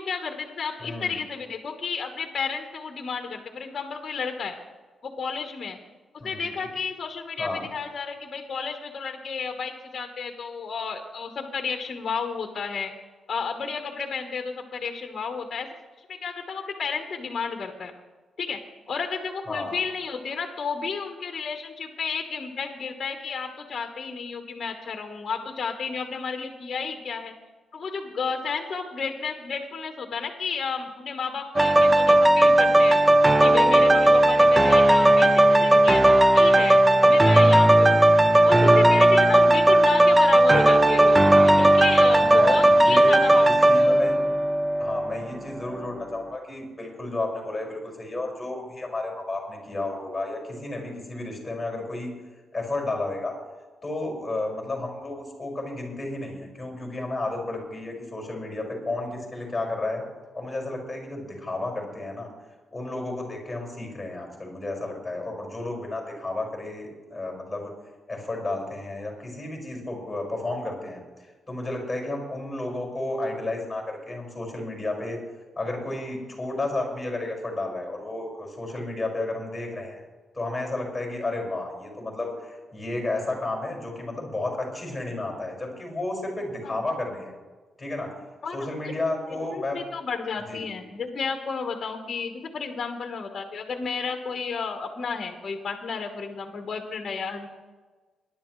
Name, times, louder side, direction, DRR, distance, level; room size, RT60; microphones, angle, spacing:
voice 1, 0.0-4.6 5.0-5.8 6.2-12.9 13.3-15.7 16.1-17.9 18.4-18.6 18.9-27.3 27.7-33.0 33.4-38.0 38.4-43.9 86.6-86.8 88.4-88.9 89.3-97.5, left 5 dB, 35° left, 4 dB, 1.1 m, -32 dB
voice 2, 0.8-1.2 6.2-6.7 7.4-7.6 19.5-19.8 38.2-38.7 42.2-43.1 43.4-44.1 44.8-52.1 52.5-53.3 53.8-60.0 60.3-62.3 62.7-67.7 68.1-71.0 71.5-75.2 75.5-80.0 80.3-87.3 87.8-88.1 88.5-89.8 90.4-90.6, left 2 dB, 5° left, 0 dB, 5.1 m, -32 dB
sound 1, 31.6-45.3 45.7-45.9, right 1 dB, 15° right, 0.4 m, -17 dB
20.5 x 11.0 x 3.2 m, 1.3 s
wide cardioid pair, 160°, 0 cm